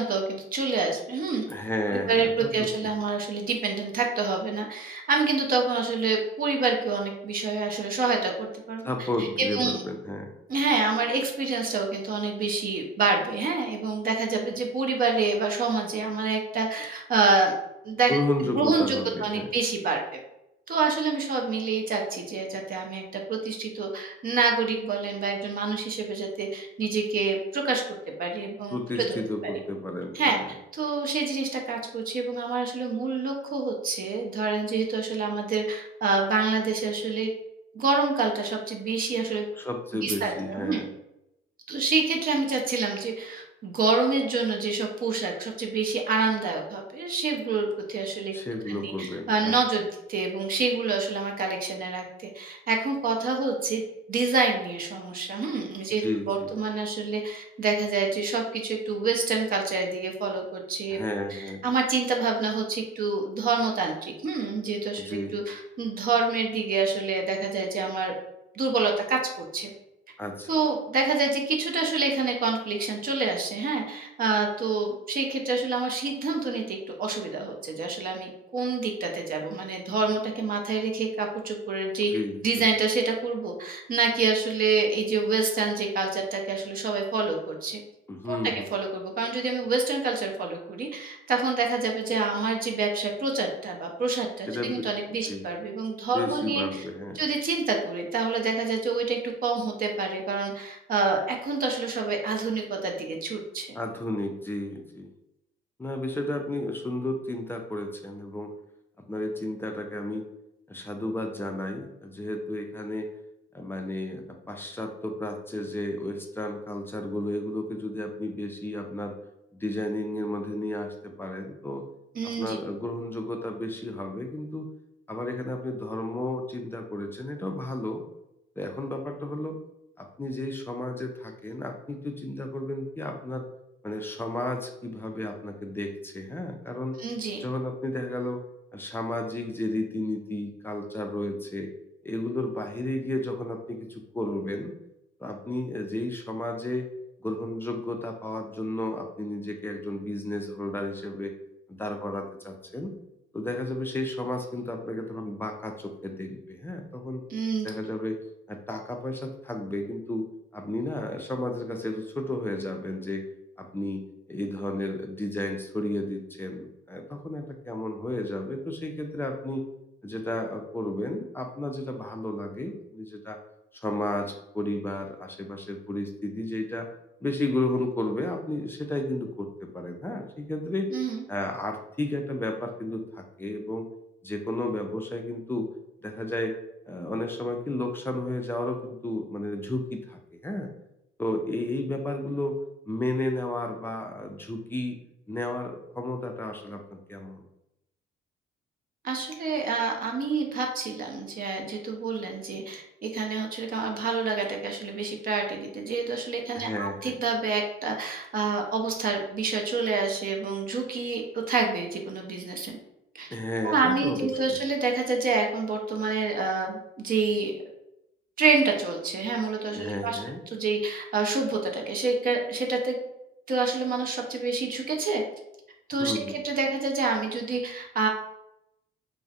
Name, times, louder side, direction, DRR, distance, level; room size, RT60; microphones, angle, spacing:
voice 1, 0.0-1.5 1.9-8.9 9.2-9.8 10.5-17.5 17.8-18.2 18.5-20.0 20.7-27.8 28.2-28.8 29.0-29.2 30.1-30.4 30.7-37.3 37.7-39.5 40.0-40.8 41.7-48.4 48.7-53.8 54.1-61.0 61.3-68.2 68.5-69.7 70.5-82.1 82.4-87.8 88.3-96.8 97.2-103.7 122.2-122.6 137.0-137.4 157.3-157.7 180.9-181.2 199.0-212.8 213.1-213.3 213.6-217.5 218.4-220.2 220.5-223.0 223.5-225.2 225.9-228.1, right 4 dB, 45° right, 2 dB, 0.5 m, -27 dB
voice 2, 1.5-2.9 8.8-10.3 18.1-19.5 28.7-30.5 39.6-40.9 48.3-49.5 56.0-56.5 60.9-61.6 65.0-65.3 70.2-70.5 82.1-82.4 88.1-88.6 94.5-95.5 96.1-97.2 103.7-105.1 105.8-108.5 109.0-110.3 110.7-113.1 113.5-119.2 119.5-121.8 122.2-124.7 125.1-128.0 128.6-129.6 130.0-133.5 133.8-137.0 137.4-138.4 138.7-141.7 142.0-144.7 145.2-146.9 147.2-151.3 151.7-152.9 153.3-157.2 157.6-158.2 158.5-160.3 160.5-163.3 163.6-169.6 170.0-173.4 173.8-176.9 177.2-180.9 181.3-183.9 184.2-185.7 186.0-186.6 186.9-190.7 191.2-192.6 192.9-195.0 195.3-197.4 206.5-207.2 213.3-214.6 219.7-220.4 226.0-226.3, left 1 dB, 10° left, 3 dB, 0.3 m, -32 dB
2.3 x 2.0 x 2.7 m, 0.84 s
cardioid pair, 90°, 20 cm